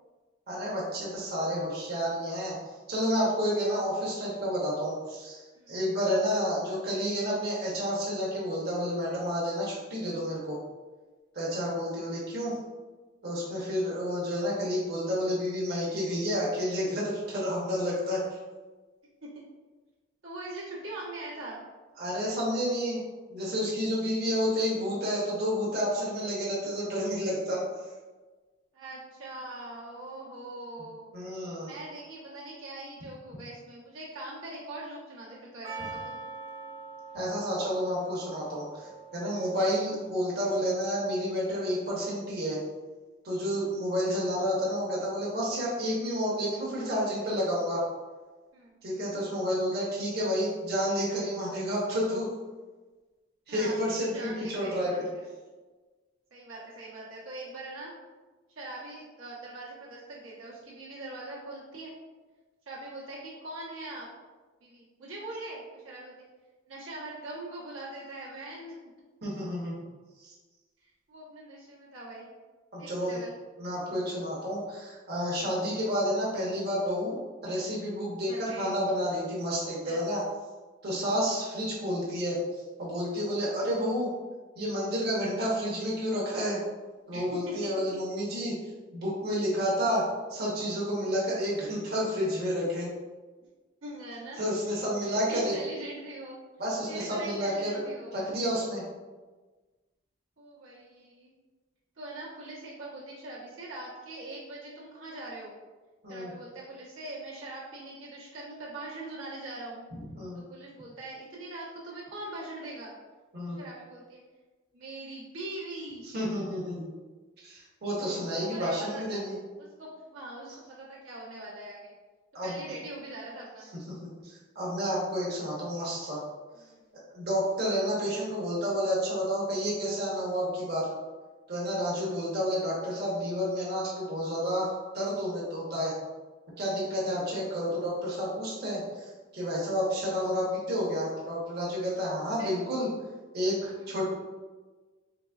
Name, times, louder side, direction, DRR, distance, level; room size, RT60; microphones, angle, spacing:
voice 1, 0.5-2.5 2.9-10.6 11.3-12.5 13.2-18.2 22.0-23.0 23.3-27.6 31.1-31.7 37.1-42.6 43.2-47.8 48.8-52.3 53.5-55.1 69.2-69.8 70.2-70.3 72.7-73.2 73.6-77.2 77.4-80.2 80.8-84.1 84.6-86.6 87.1-88.5 88.9-90.0 90.3-92.9 94.4-95.6 96.6-97.8 98.1-98.8 106.0-106.3 110.2-110.4 113.3-113.6 116.0-116.9 117.4-119.4 122.3-122.5 123.9-124.0 124.2-126.2 127.1-130.9 131.5-135.9 136.6-142.9 143.3-144.1, equal, 55° right, -5 dB, 0.9 m, -30 dB
voice 2, 20.2-21.6 28.7-31.1 31.6-36.2 39.3-39.6 43.4-43.5 48.5-48.8 53.5-53.7 54.1-55.2 56.3-57.9 58.6-61.9 62.7-64.1 64.6-66.1 66.7-68.7 70.8-72.3 72.8-73.3 78.3-78.8 79.8-80.2 80.9-81.0 87.1-87.2 93.8-94.7 95.0-96.4 96.9-98.1 100.4-101.3 102.0-105.5 106.1-109.8 110.3-112.9 113.4-114.2 114.7-116.1 118.0-119.3 119.6-121.9 122.4-123.7 126.6-126.7 132.0-132.2 141.9-142.5 143.7-143.9, right 2 dB, 85° right, -6 dB, 1.0 m, -42 dB
Percussion, 35.6-40.9, right 4 dB, 30° right, 0.5 m, -44 dB
3.9 x 3.1 x 2.3 m, 1.3 s
head